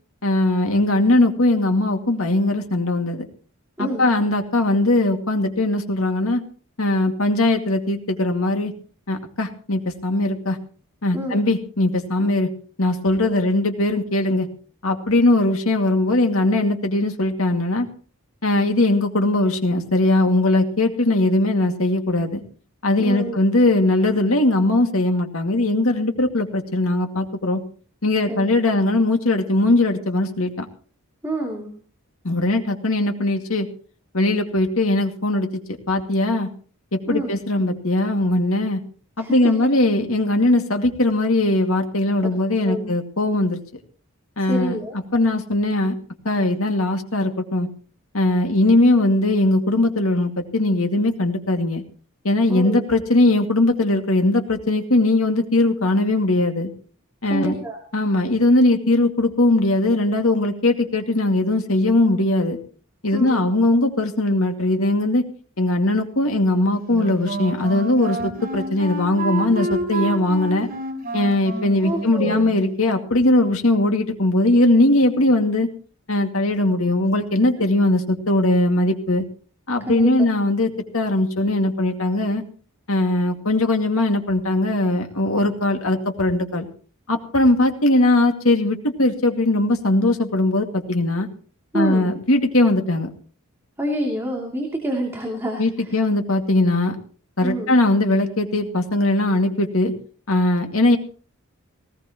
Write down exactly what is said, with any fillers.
அ எங்க அண்ணனுக்கும், எங்க அம்மாவுக்கும் பயங்கர சண்டை வந்தது. அப்ப ம். அந்த அக்கா வந்து உட்காந்துட்டு என்ன சொல்றாங்கன்னா, அ பஞ்சாயத்துல தீர்த்துக்கிற மாரி, அ "அக்கா நீ பேசாம இருக்கா. அ ம். தம்பி நீ பேசாம இரு. நான் சொல்றத ரெண்டு பேரும் கேளுங்க." அப்படின்னு ஒரு விஷயம் வரும்போது, எங்க அண்ணன் என்ன திடீர்னு சொல்லிட்டாங்கன்னா, "அ இது எங்க குடும்ப விஷயம். சரியா? உங்கள கேட்டு நான் எதுவுமே நான் செய்யக்கூடாது. அது எனக்கு ம். வந்து நல்லதில்ல. எங்க அம்மாவும் செய்ய மாட்டாங்க. இது எங்க ரெண்டு பேருக்குள்ள பிரச்சனை. நாங்க பார்த்துக்குறோம். நீங்க கண்டிப்பா. தலையிடாதீங்கன்னு" மூச்சில அடிச்ச மூஞ்சில அடிச்ச மாரி சொல்லிட்டான். ம். உடனே டக்குன்னு என்ன பண்ணிருச்சு, வெளியில போயிட்டு எனக்கு ஃபோன் அடிச்சுச்சு. "பாத்தியா? எப்படி ம். பேசுறான் பாத்தியா உங்க அண்ணன்?" அப்படிங்கிற மாரி எங்க அண்ணன சபிக்கிற மாரி வார்த்தைகள்லாம் விடும்போது அச்சச்சோ! எனக்கு கோவம் வந்துருச்சு. அ சரிங்க. அப்ப நான் சொன்னேன், "அக்கா இதான் லாஸ்ட்டா இருக்கட்டும். அ இனிமே வந்து எங்க குடும்பத்தில உள்ளவங்கள பத்தி நீங்க எதுவுமே கண்டுக்காதீங்க. ஏன்னா எந்த ம். பிரச்சனையும் என் குடும்பத்தில இருக்கிற எந்த பிரச்சனைக்கும் நீங்க வந்து தீர்வு காணவே முடியாது." அ கண்டிப்பா. ஆமா. இது வந்து நீங்க தீர்வு குடுக்கவும் முடியாது. ரெண்டாவது உங்கள கேட்டு, கேட்டு நாங்க எதுவும் செய்யவும் முடியாது. இது வந்து ம். அவங்கவங்க பெர்சனல் மேட்டர். இது எங்க வந்து எங்க அண்ணனுக்கும், எங்க அம்மாவுக்கும் உள்ள விஷயம். அது வந்து ஒரு சொத்து பிரச்சனை. இது வாங்குவோமா? இந்த சொத்த ஏன் வாங்குன? அ இப்ப நீ விக்க ஓஹோ! முடியாம இருக்கே! அப்படிங்கிற ஒரு விஷயம் ஓடிக்கிட்டு இருக்கும்போது, இதில நீங்க எப்படி வந்து அ தலையிட முடியும்? உங்களுக்கு என்ன தெரியும் அந்த சொத்தோட மதிப்பு? அப்படின்னு கண்டிப்பா. நான் வந்து திட்ட ஆரம்பிச்சோனே என்ன பண்ணிட்டாங்க, கொஞ்சம் கொஞ்சமா என்ன பண்ணிட்டாங்க, ஒரு கால், அதுக்கப்புறம் ரெண்டு கால். அப்புறம் பார்த்தீங்கன்னா, சரி விட்டு போயிருச்சு அப்படின்னு ரொம்ப சந்தோஷப்படும்போது பார்த்தீங்கன்னா, அ ம். வீட்டுக்கே வந்துட்டாங்க. ஐயய்யோ! வீட்டுக்கே வந்துட்டாங்களா? வீட்டுக்கே வந்து பார்த்தீங்கன்னா, கரெக்ட்டா ம். நான் வந்து விளக்கேத்தி பசங்களெல்லாம் அனுப்பிட்டு, அ ஏன்னா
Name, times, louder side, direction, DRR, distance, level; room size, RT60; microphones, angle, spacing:
voice 1, 0.2-3.3 3.8-6.4 6.8-8.7 9.1-10.6 11.0-12.5 12.8-14.5 14.8-17.9 18.4-22.4 22.8-27.6 28.0-30.7 32.2-33.7 34.1-35.5 35.9-36.5 36.9-38.8 39.2-43.6 44.4-44.8 45.1-46.0 46.2-47.7 48.1-51.8 52.2-56.7 57.2-57.6 57.9-62.6 63.0-65.2 65.6-70.7 71.1-75.7 76.1-79.2 79.7-82.4 82.9-86.7 87.1-91.3 91.7-93.1 95.6-97.0 97.4-99.9 100.3-101.0, left 2 dB, 70° left, 4 dB, 2.3 m, -20 dB
voice 2, 23.0-23.4 28.3-28.7 31.2-31.7 37.1-37.3 39.2-39.5 42.7-42.9 44.4-45.0 52.5-52.8 57.3-57.8 63.1-63.4 71.8-72.4 79.8-80.1 91.7-92.1 93.8-96.0 97.4-97.7, right 1 dB, 10° right, -1 dB, 2.9 m, -27 dB
Wind instrument woodwind instrument, 66.9-72.8, right 2 dB, 40° right, 3.1 m, -29 dB
19.0 x 17.0 x 3.0 m, 0.41 s
head